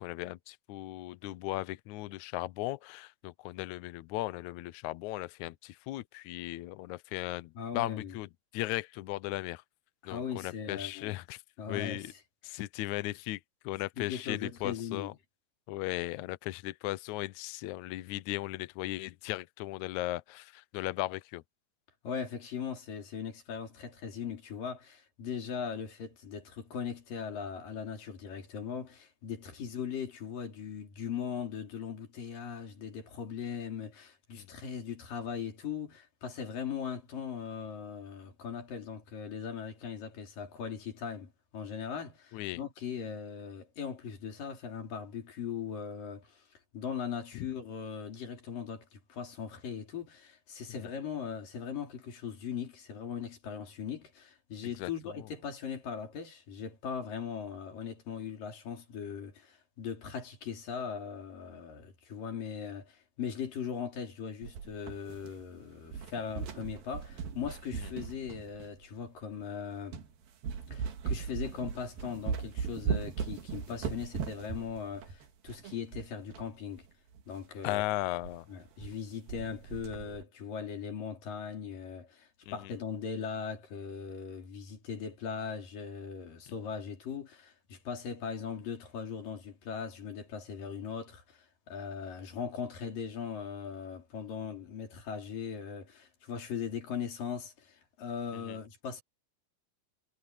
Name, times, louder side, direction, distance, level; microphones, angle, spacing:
voice 1, 0.0-8.3 8.5-9.6 10.1-11.4 11.7-12.1 12.4-15.1 15.7-21.4 34.4-34.5 42.3-42.6 47.3-47.5 54.8-54.9 55.2-55.3 67.8-67.9 77.6-78.5 82.5-82.7 98.3-98.6, left 18 dB, 80° left, 1.7 m, -37 dB
voice 2, 7.6-8.2 10.0-11.2 11.6-12.1 12.5-12.6 14.0-15.1 22.0-46.4 46.7-70.0 70.7-76.9 77.3-77.8 78.5-99.0, left 7 dB, 65° left, 5.3 m, -39 dB
sound 1, 64.4-65.6 65.9-68.8 69.4-69.5 69.9-70.1 70.4-76.5 76.8-76.9 77.1-77.2 77.6-77.8 78.2-78.4 78.6-79.0 79.3-80.2, right 6 dB, 75° right, 3.8 m, -38 dB
omnidirectional pair, 4.2 m